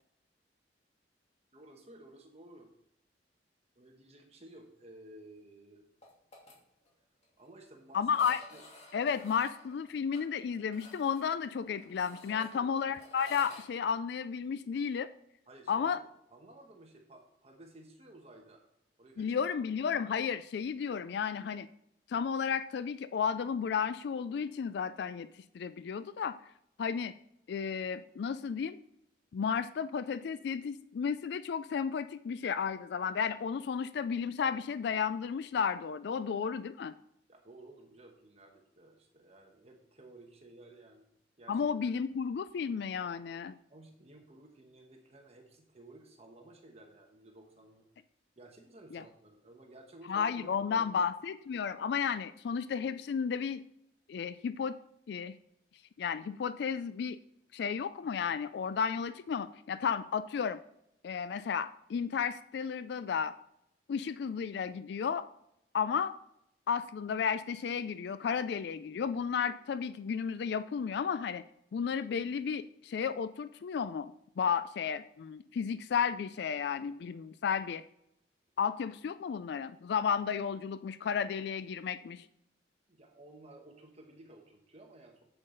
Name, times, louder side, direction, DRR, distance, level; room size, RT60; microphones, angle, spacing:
voice 1, 1.5-2.7 3.8-5.9 7.4-8.0 8.5-8.6 12.3-12.7 15.5-16.0 16.3-18.6 19.0-19.4 37.3-41.1 41.4-41.7 43.7-47.8 48.4-50.9 82.9-85.2, right 1 dB, 35° right, 2 dB, 1.2 m, -55 dB
sound 1, 6.0-6.6 6.9-7.0 7.2-7.3 8.1-13.6, left 2 dB, 40° left, 2.6 m, -54 dB
voice 2, 7.9-8.4 8.9-15.1 15.7-16.0 19.2-21.7 22.1-25.3 25.5-26.4 26.8-27.1 27.5-28.8 29.3-36.9 41.5-43.6 48.9-49.0 50.1-53.6 54.1-54.8 55.1-55.3 56.0-57.2 57.5-60.6 61.0-63.4 63.9-65.3 65.7-66.1 66.7-71.4 71.7-74.1 74.4-77.8 78.6-82.3, left 6 dB, 65° left, 14 dB, 0.3 m, -33 dB
8.0 x 7.5 x 3.9 m, 0.78 s
head